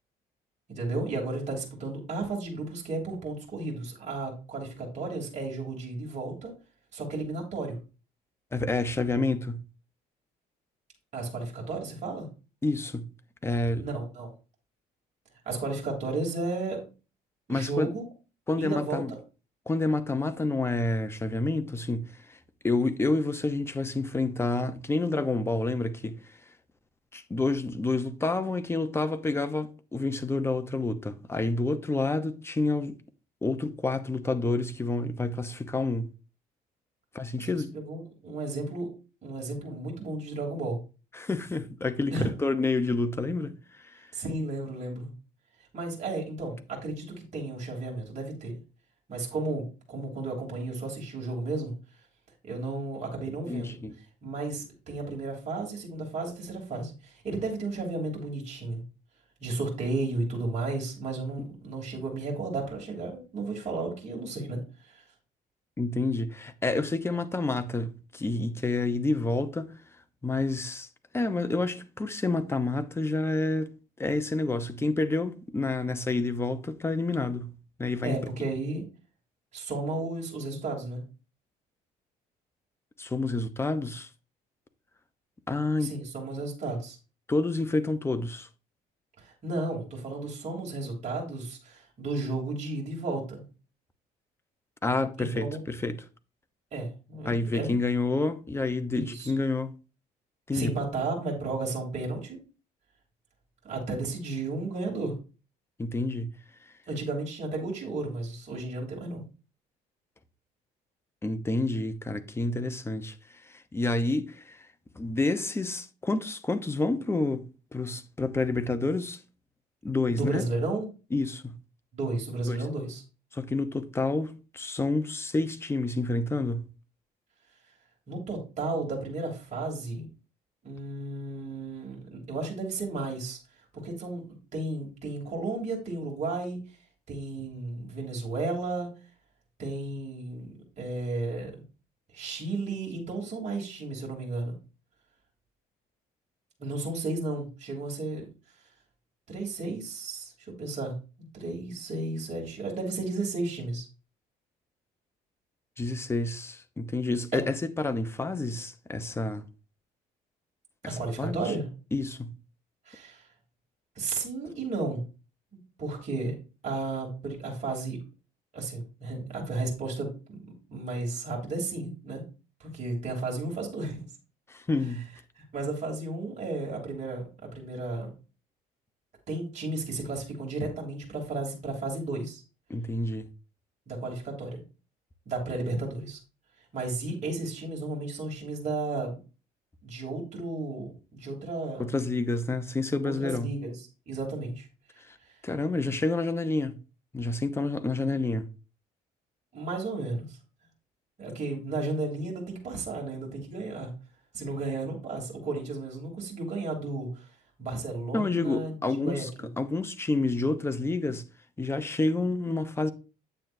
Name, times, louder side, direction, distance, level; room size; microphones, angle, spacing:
voice 1, 0.7-6.5 6.9-7.8 11.1-12.3 13.8-14.3 15.4-16.8 17.5-18.0 18.6-19.2 37.4-38.9 39.2-40.8 42.1-42.3 44.1-45.1 45.7-48.6 49.1-51.7 52.4-53.7 54.2-58.8 59.4-65.0 78.0-78.8 79.5-81.0 85.8-87.0 89.2-93.5 95.2-95.6 96.7-97.8 98.9-99.3 100.5-102.4 103.6-105.1 106.9-109.2 120.1-120.9 121.9-123.0 128.1-130.1 130.6-133.4 133.7-136.6 137.1-138.9 139.6-141.5 142.1-144.5 146.6-148.3 149.3-151.0 151.3-153.8 157.3-157.4 160.8-161.7 162.8-163.3 163.9-165.0 165.8-166.3 166.6-168.0 168.5-172.2 172.6-174.0 175.3-178.1 179.3-182.4 183.9-184.6 185.2-186.2 186.7-189.2 189.8-191.9 193.0-194.7 194.9-195.4 199.5-200.4 201.2-203.9 204.3-207.3 207.6-209.5, right 3 dB, 45° right, 3.2 m, -33 dB
voice 2, 8.5-9.6 12.6-13.1 13.4-13.8 17.5-17.9 18.5-19.1 19.7-22.4 22.6-26.4 27.1-33.0 33.4-36.1 37.1-37.7 41.1-44.1 53.5-53.9 65.8-69.8 70.2-70.9 71.1-78.2 83.0-84.1 85.5-85.9 87.3-88.5 94.8-96.0 97.2-99.7 100.5-100.7 105.8-106.4 111.2-114.7 114.9-119.2 119.8-120.4 121.1-121.5 122.5-122.6 123.3-126.7 155.8-159.4 160.8-161.6 161.9-162.4 174.5-175.1 182.7-183.3 191.8-193.5 195.0-195.2 195.4-196.8 197.1-198.5 208.1-209.3 209.6-211.3 211.6-212.9, left 2 dB, 15° left, 0.8 m, -29 dB
9.1 x 7.5 x 2.7 m
cardioid pair, 110°, 17 cm